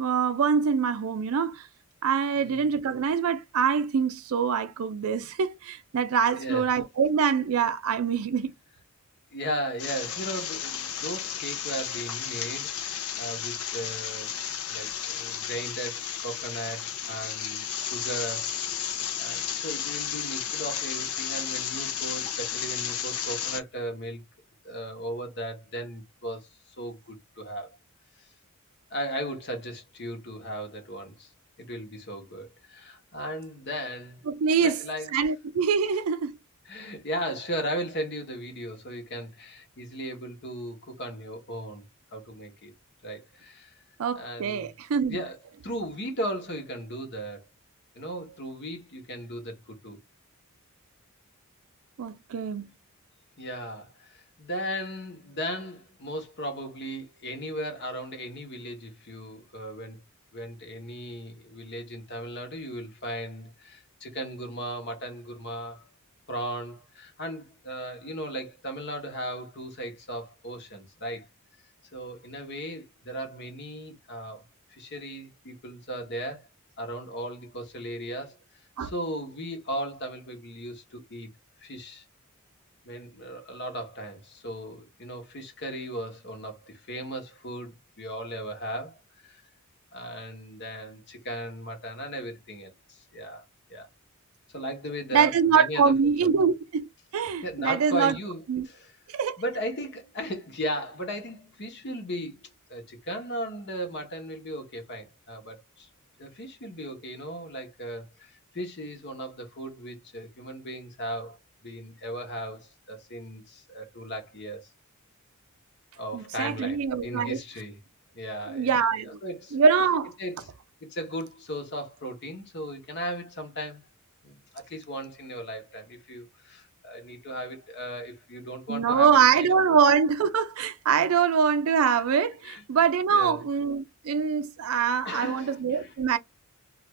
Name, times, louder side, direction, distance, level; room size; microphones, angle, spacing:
voice 1, 0.0-1.7 2.0-8.5 34.3-34.7 35.1-36.3 44.0-45.2 52.0-52.7 78.8-78.9 95.1-96.9 97.1-98.2 98.5-98.7 99.1-99.4 116.1-117.4 118.5-119.2 119.5-120.1 128.7-136.2, right 6 dB, 70° right, 0.4 m, -24 dB
voice 2, 2.4-2.7 6.4-6.7 9.3-14.3 14.7-24.2 24.6-26.5 26.8-27.7 28.2-28.3 28.9-31.3 31.6-34.2 34.6-35.1 36.6-42.7 43.0-43.7 44.1-44.7 45.1-45.4 45.6-47.5 47.9-50.0 53.4-60.0 60.3-65.9 66.3-71.2 71.9-74.4 74.7-76.5 76.8-78.4 78.8-81.3 81.6-82.0 82.8-89.4 89.9-93.4 93.7-93.9 94.5-95.9 96.2-96.3 97.4-98.9 99.4-105.9 106.2-111.4 111.6-114.7 116.0-117.8 118.1-119.6 120.2-120.5 120.9-123.8 124.2-129.8 132.4-132.6 133.1-133.4 135.0-136.2, equal, 55° left, 1.1 m, -36 dB
sound 1, 9.8-23.6, left 8 dB, 80° left, 0.6 m, -33 dB
2.6 x 2.5 x 3.2 m
head